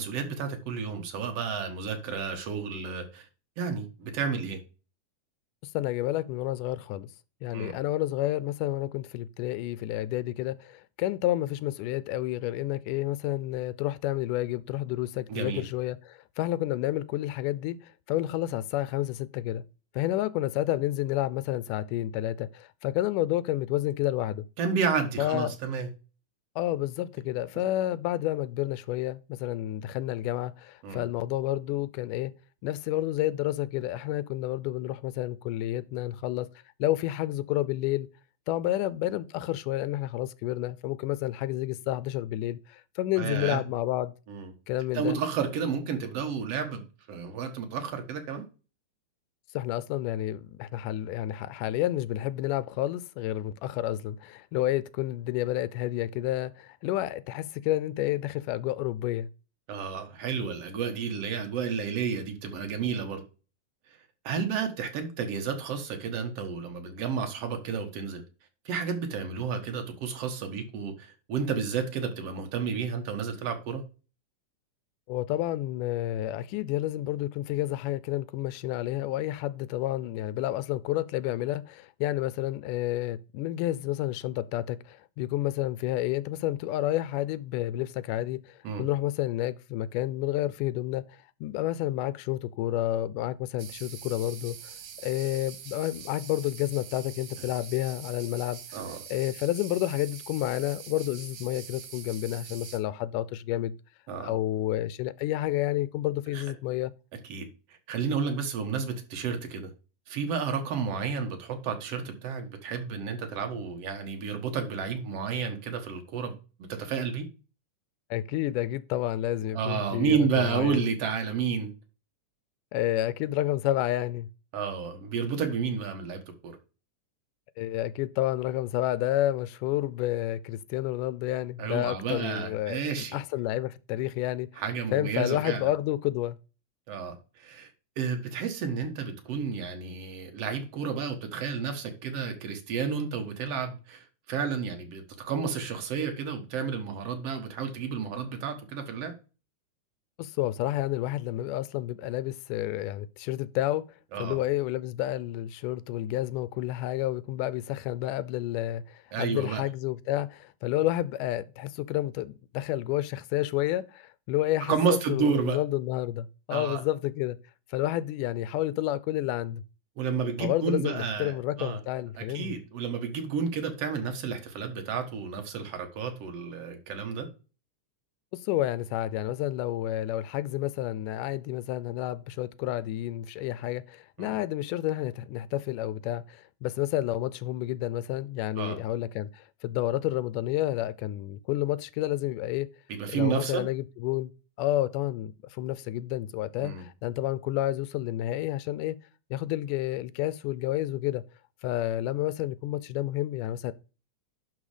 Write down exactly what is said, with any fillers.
المسؤوليات بتاعتك كل يوم، سواء بقى مذاكرة، شغل، يعني بتعمل إيه؟ بُص، أنا هاجيبها لك من وأنا صغير خالص، يعني إمم. أنا وأنا صغير مثلًا وأنا كنت في الابتدائي، في الإعدادي كده، كان طبعًا ما فيش مسؤوليات أوي غير إنك إيه، مثلًا تروح تعمل الواجب، تروح دروسك، تذاكر جميل. شوية، فإحنا كنا بنعمل كل الحاجات دي، فبنخلّص على الساعة خمسة، ستة كده، فهنا بقى كنا ساعتها بننزل نلعب مثلًا ساعتين، تلاتة فكان الموضوع كان متوازن كده لوحده. كان بيعدّي ف خلاص، تمام. آه، بالضبط كده. فبعد بقى ما كبرنا شوية، مثلًا دخلنا الجامعة، إمم. فالموضوع برضه كان إيه، نفس برضه زي الدراسة كده، إحنا كنا برضه بنروح مثلًا كُلّيتنا نخلّص، لو في حجز كورة بالليل طبعًا بقينا بقينا بنتأخّر شوية لإن إحنا خلاص كبرنا، فممكن مثلًا الحجز ييجي الساعة حداشر بالليل فبننزل نلعب ياه! مع بعض، إمم. كلام من تبدأوا ده. متأخّر كده، ممكن تبدأوا لعب في وقت متأخّر كده كمان؟ بُص، إحنا أصلًا يعني إحنا حال يعني ح حاليًا مش بنحب نلعب خالص غير متأخّر أصلًا، اللي هو إيه، تكون الدنيا بدأت هادية كده، اللي هو تحس كده إن أنت إيه، داخل في أجواء أوروبية. آه، حلوة الأجواء دي، اللي هي أجواء الليلية دي بتبقى جميلة برضه. هل بقى بتحتاج تجهيزات خاصة كده أنت ولمّا بتجمّع صحابك كده وبتنزل، في حاجات بتعملوها كده طقوس خاصة بيكم وأنت بالذات كده بتبقى مهتم بيها أنت ونازل تلعب كورة؟ هو طبعًا آه، أكيد هي لازم برضه يكون في كذا حاجة كده نكون ماشيين عليها، وأي حد طبعًا يعني بيلعب أصلًا كورة تلاقيه بيعملها، يعني مثلًا آآ بنجهّز مثلًا الشنطة بتاعتك، بيكون مثلًا فيها إيه، أنت مثلًا بتبقى رايح عادي ب بلبسك عادي، إمم. بنروح مثلًا هناك في مكان بنغيّر فيه هدومنا، بيبقى مثلًا معاك شورت كورة، معاك مثلًا تيشيرت كورة برضه، آآ بيبقى معاك برضه الجزمة بتاعتك اللي أنت بتلعب بيها على الملعب، آه. آآ فلازم برضه الحاجات دي تكون معانا، وبرضه إزازة مَيّة كده تكون جنبنا عشان مثلًا لو حد عطش جامد آه. أو شن أي حاجة يعني يكون برضه في إزازة مَيّة. أكيد. خلّيني أقول لك بس بمناسبة التيشيرت كده، في بقى رقم معيّن بتحطّه على التيشيرت بتاعك بتحب إن أنت تلعبه يعني بيربطك بلعيب معيّن كده في الكورة بتتفائل بيه؟ أكيد، أكيد طبعًا لازم يكون آه، في مين رقم بقى قُل معيّن. لي تعالَ مين؟ آآ أكيد رقم سبعة يعني. آه، بيربطك بمين بقى من لعيبة الكورة؟ آآ أكيد طبعًا رقم سبعة ده مشهور بكريستيانو رونالدو يعني، ده اوعى أكتر بقى، من ماشي، أحسن لعيبة في التاريخ يعني، حاجة فاهم؟ مميزة فالواحد بقى فعلًا. واخده قدوة. آه. آآ بتحس إن أنت بتكون يعني لعيب كورة بقى وبتتخيّل نَفْسك كده كريستيانو أنت وبتلعب، فعلًا يعني بتتقمّص الشخصية كده وبتعمل المهارات بقى وبتحاول تجيب المهارات بتاعته كده في اللعب؟ بُص، هو بصراحة يعني الواحد لمّا بيبقى أصلًا بيبقى لابس آه، يعني التيشيرت بتاعه، فاللي هو آه. إيه، ولابس بقى ال الشورت والجزمة وكل حاجة، ويكون بقى بيسخّن بقى قبل ال قبل أيوه بقى. الحجز وبتاع، فاللي هو الواحد بقى تحسّه كده مت دخل جوّه الشخصية شوية، اللي هو إيه، حاسس تقمّصت نفسه الدور بقى. رونالدو النهارده، آه آه. بالضبط كده، فالواحد يعني يحاول يطلّع كل اللي عنده، ولمّا ما بتجيب برضه جون لازم نحترم بقى الرقم آه، بتاع الفريق. أكيد. ولمّا بتجيب جون كده بتعمل نَفْس الاحتفالات بتاعته ونَفْس الحركات والكلام ده؟ بُص، هو يعني ساعات، يعني مثلًا لو لو الحجز مثلًا عادي مثلًا هنلعب شوية كورة عاديين ما فيش أي حاجة، لأ إمم. عادي مش شرط إن إحنا نت نحتفل أو بتاع، بس مثلًا لو ماتش مهم جدًا مثلًا، يعني آه. هاقول لك أنا في الدورات الرمضانية لأ، كان كل ماتش كده لازم يبقى إيه، بيبقى في لو مثلًا منافسة؟ أنا جبت جون آه طبعًا بيبقى في منافسة جدًا س وقتها، إمم. لأن طبعًا كله عايز يوصل للنهائي عشان إيه، ياخد الج الكاس والجوايز وكده، فلمّا مثلًا يكون الماتش ده مهم، يعني مثلًا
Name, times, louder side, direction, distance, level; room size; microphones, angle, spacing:
voice 1, 0.0-3.3 3.6-4.6 7.5-7.7 15.3-15.6 24.6-25.9 30.8-31.0 43.2-43.6 44.3-44.5 44.9-48.4 59.7-63.2 64.2-68.2 68.7-73.8 88.6-88.8 98.7-99.0 104.1-104.3 106.3-106.4 107.3-107.5 107.9-109.7 110.1-116.3 116.7-117.3 119.5-121.7 124.5-126.6 131.6-133.2 134.6-135.7 136.9-137.7 138.0-149.1 154.1-154.4 159.1-159.6 164.7-165.6 166.5-166.8 170.0-171.3 171.6-171.8 172.2-177.3 184.2-184.4 188.6-188.8 192.9-193.6 196.6-196.8, right 6 dB, 55° right, 2.3 m, -31 dB
voice 2, 5.6-7.1 7.4-19.6 19.9-24.5 25.2-25.5 26.6-32.3 32.6-36.5 36.8-38.1 38.5-44.1 44.7-45.2 49.5-59.3 75.1-91.0 91.4-94.6 95.0-98.6 99.1-103.8 104.2-106.9 118.1-120.8 122.7-124.3 127.6-132.8 133.1-134.5 134.9-136.4 150.2-153.8 154.2-167.4 167.7-169.6 170.4-172.5 178.3-192.7 193.1-194.3 194.6-199.0 199.3-201.2 201.6-203.7, left 14 dB, 85° left, 2.1 m, -30 dB
sound 1, 93.6-102.8, right 8 dB, 80° right, 2.8 m, -44 dB
11.0 x 4.3 x 5.0 m
omnidirectional pair, 3.6 m